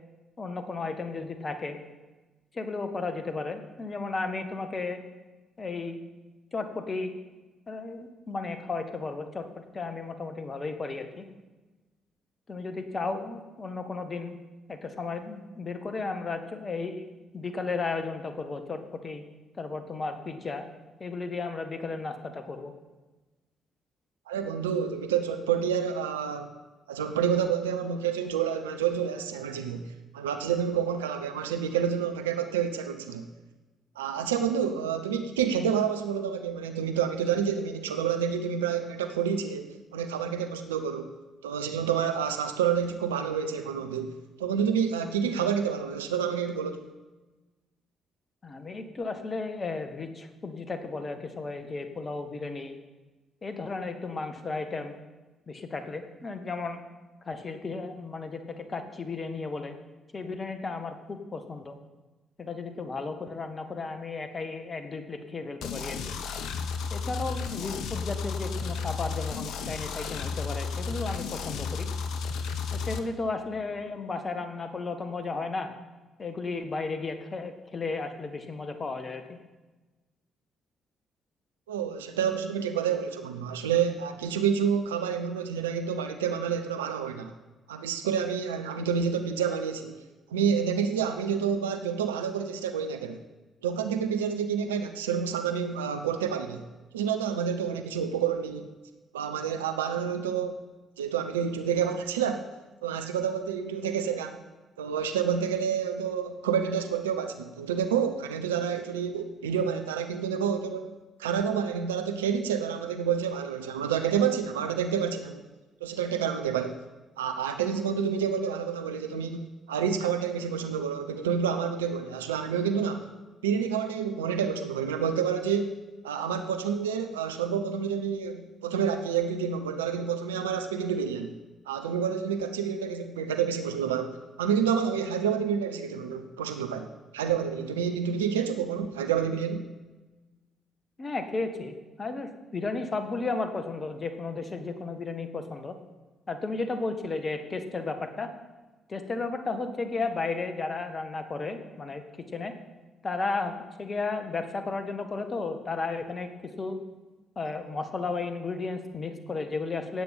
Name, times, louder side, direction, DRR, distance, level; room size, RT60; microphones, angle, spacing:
voice 1, 0.4-1.8 2.5-5.0 5.6-6.0 6.5-7.1 7.7-11.3 12.5-14.3 14.7-17.1 17.3-19.2 19.6-20.6 21.0-22.7 34.8-34.9 48.4-52.8 53.4-55.0 55.5-56.8 57.2-59.8 60.1-61.8 62.4-66.2 66.9-71.9 72.7-75.7 76.2-79.4 141.0-145.8 146.3-148.3 148.9-152.0 152.3-152.5 153.0-156.8 157.3-160.0, left 3 dB, 35° left, 7 dB, 1.8 m, -34 dB
voice 2, 24.3-26.5 26.9-29.9 30.1-33.2 34.0-41.1 41.4-44.1 44.4-46.8 81.7-87.3 87.7-90.0 90.3-93.2 93.6-96.6 96.9-98.7 99.1-100.6 101.0-102.5 102.8-104.4 104.8-110.9 111.2-115.4 115.8-116.8 117.2-123.0 123.4-125.8 126.0-131.4 131.7-136.9 137.1-139.7, right 7 dB, 80° right, 8 dB, 0.7 m, -29 dB
sound 1, 65.6-73.0, left 5 dB, 60° left, 0.9 m, -33 dB
16.0 x 8.5 x 5.5 m, 1.2 s
figure-of-eight pair, 40°, 0 cm